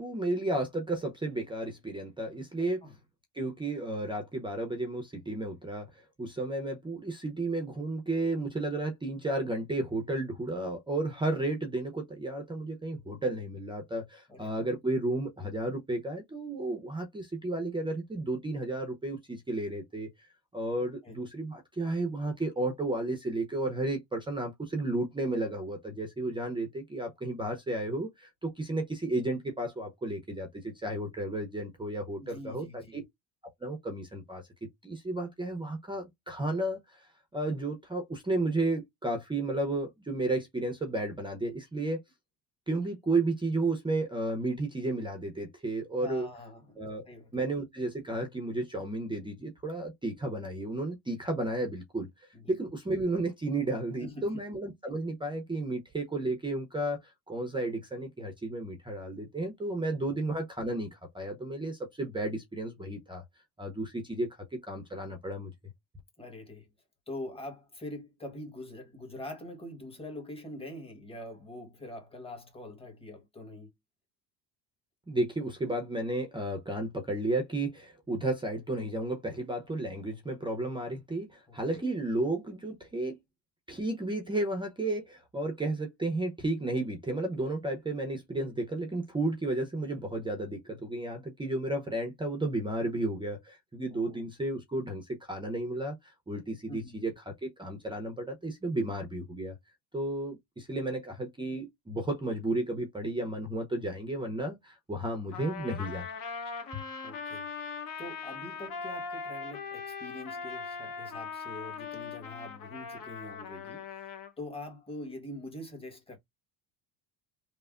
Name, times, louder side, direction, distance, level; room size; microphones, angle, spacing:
voice 1, 0.0-2.8 3.3-33.0 33.6-34.4 34.8-42.0 42.7-46.3 46.8-47.0 47.3-63.2 63.6-65.5 75.1-83.2 83.7-99.6 99.9-106.1 106.7-106.8, right 2 dB, 10° right, 0.6 m, -33 dB
voice 2, 32.2-33.0 46.0-47.3 52.3-52.5 54.0-54.4 60.1-60.2 66.2-66.7 67.1-73.7 81.5-81.8 93.9-94.2 96.7-97.1 107.0-107.5 108.0-114.0 114.4-116.2, left 1 dB, 10° left, 1.1 m, -44 dB
Trumpet, 105.3-114.3, left 5 dB, 50° left, 0.9 m, -40 dB
3.3 x 2.1 x 2.3 m
cardioid pair, 120°, 45 cm